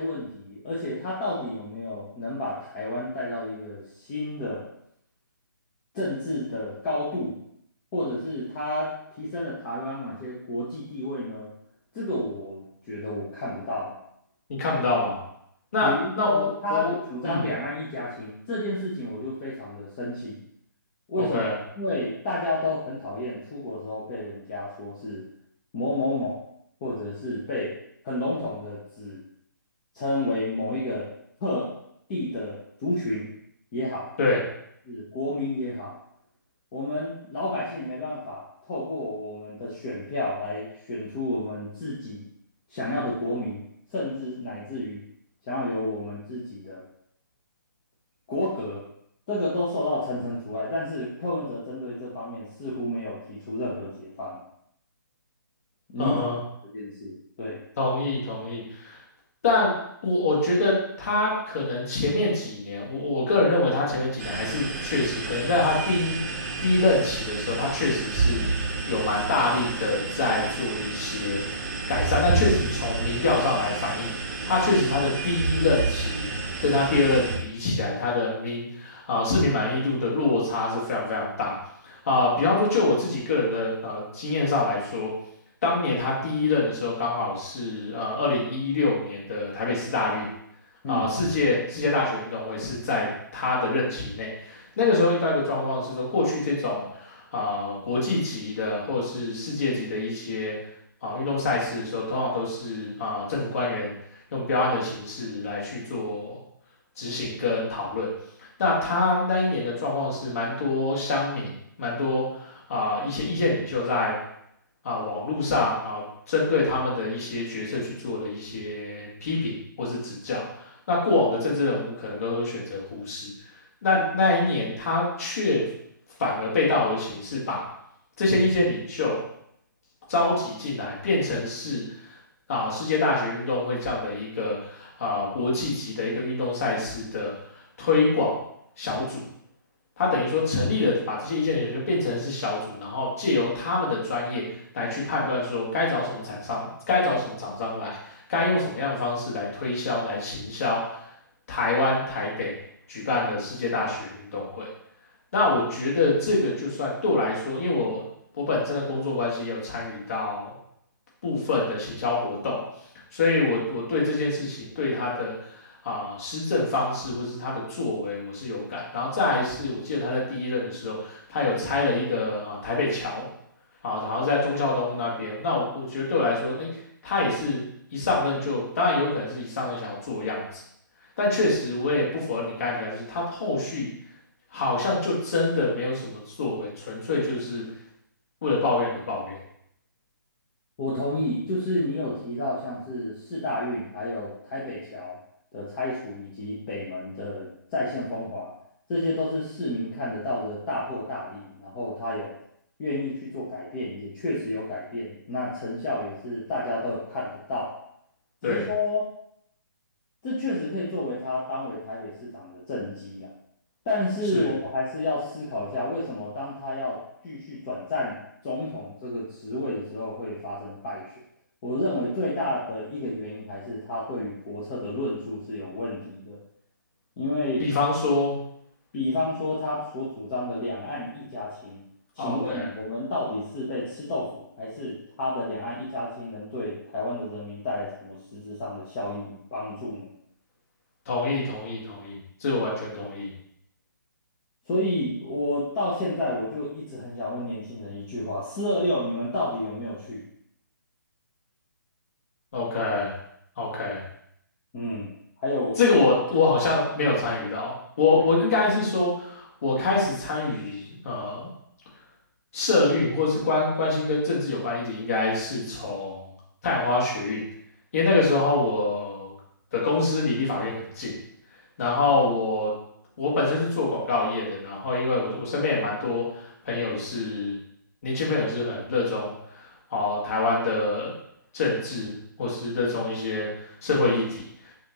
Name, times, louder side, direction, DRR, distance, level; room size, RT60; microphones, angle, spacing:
voice 1, 0.0-4.6 5.9-7.3 7.9-11.5 11.9-13.9 15.8-20.4 21.1-21.4 21.8-25.2 25.7-26.4 26.8-27.7 28.0-29.2 29.9-31.1 31.4-31.7 32.1-33.3 33.7-34.1 34.8-35.9 36.7-42.2 42.7-43.6 43.9-45.0 45.5-46.8 48.3-48.8 49.3-54.4 55.9-56.2 56.7-57.6 90.8-91.1 190.8-195.2 195.5-198.5 198.9-202.3 202.8-207.7 208.4-209.0 210.2-213.3 213.8-217.0 217.2-218.2 218.4-221.1 221.6-226.4 227.2-227.6 228.9-231.8 232.1-240.1 244.7-250.2 254.7-255.1 255.4-255.8, left 1 dB, 30° left, -8 dB, 0.9 m, -30 dB
voice 2, 14.5-15.2 15.7-17.0 17.2-17.4 21.2-21.5 34.2-34.4 56.0-56.4 57.8-59.0 59.4-59.7 60.0-66.2 66.6-68.4 68.9-71.4 71.9-76.3 76.6-81.6 81.8-85.1 85.6-90.3 90.9-100.6 101.0-103.9 104.3-106.4 107.0-108.1 108.6-114.1 114.8-120.4 120.9-123.3 123.8-125.7 126.2-127.6 128.2-129.2 130.1-132.1 132.5-137.3 137.8-138.3 138.8-139.2 140.0-144.4 144.7-150.8 151.5-152.5 152.9-154.7 155.3-158.0 158.4-160.5 161.2-162.6 163.1-165.6 165.8-173.2 173.8-176.7 177.0-177.6 177.9-180.6 181.2-183.9 184.5-187.6 188.4-189.4 208.4-208.7 214.3-214.6 227.6-228.4 232.2-232.7 241.1-243.3 252.5-253.1 253.6-254.0 255.8-261.5 262.5-266.2 266.6-267.4 267.9-269.3 269.7-271.1 271.8-272.7 273.2-276.3 276.6-277.5 278.0-279.6 279.9-281.1 281.5-282.1 282.4-283.5 283.8-284.4, left 3 dB, 45° left, -4 dB, 1.7 m, -25 dB
sound 1, 64.2-77.4, right 3 dB, 35° right, 0.8 m, -29 dB
6.2 x 2.7 x 3.0 m, 0.72 s
figure-of-eight pair, 140°, 11 cm